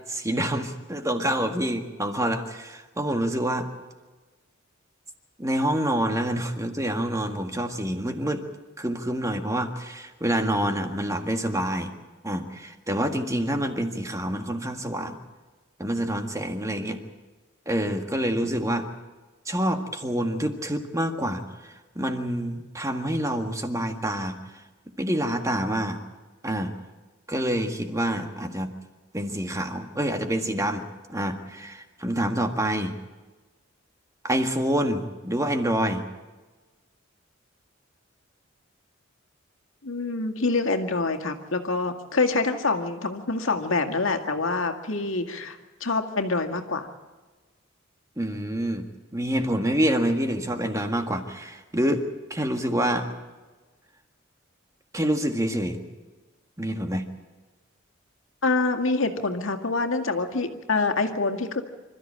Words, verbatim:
สีดำตรงข้ามกับพี่สองข้อแล้วเพราะผมรู้สึกว่า ในห้องนอนแล้วกัน ยกตัวอย่างห้องนอนผมชอบสีมืดมืดคึมคึมๆหน่อยเพราะว่าเวลานอนอ่ะมันหลับได้สบายอ่าแต่ว่าจริงๆถ้ามันเป็นสีขาวมันค่อนข้างสว่างแล้วมันสะท้อนแสงอะไรเงี้ยเออก็เลยรู้สึกว่าชอบโทนทึบๆมากกว่า มันทำให้เราสบายตาไม่ได้ล้าตามากอ่าก็เลยคิดว่าอาจจะเป็นสีขาวเอ้ยอาจจะเป็นสีดำอ่าคำถามต่อไป iPhone หรือว่า Android อืมพี่เลือก Android ครับแล้วก็เคยใช้ทั้งสองทั้งทั้งสองแบบนั่นแหละแต่ว่าพี่ชอบ Android มากกว่าอืมมีเหตุผลไหมพี่ทำไมพี่ถึงชอบ Android มากกว่าหรือแค่รู้สึกว่าแค่รู้สึกเฉยๆมีเหตุผลไหมอ่ามีเหตุผลค่ะเพราะว่าเนื่องจากว่าพี่เอ่อไอโฟนพี่ก็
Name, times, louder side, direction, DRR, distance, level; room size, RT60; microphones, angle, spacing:
voice 1, 0.0-3.7 5.4-8.5 8.8-11.9 12.2-15.2 15.8-17.0 17.7-18.9 19.5-24.4 25.0-26.0 26.4-26.7 27.3-28.7 29.1-32.9 34.2-36.0 48.2-48.9 49.1-52.1 52.3-53.1 54.9-55.8 56.6-57.0, right 1 dB, 15° right, 6 dB, 1.7 m, -27 dB
voice 2, 39.8-46.9 58.4-61.6, left 3 dB, 80° left, 5 dB, 2.1 m, -26 dB
26.5 x 13.5 x 8.8 m, 1.3 s
head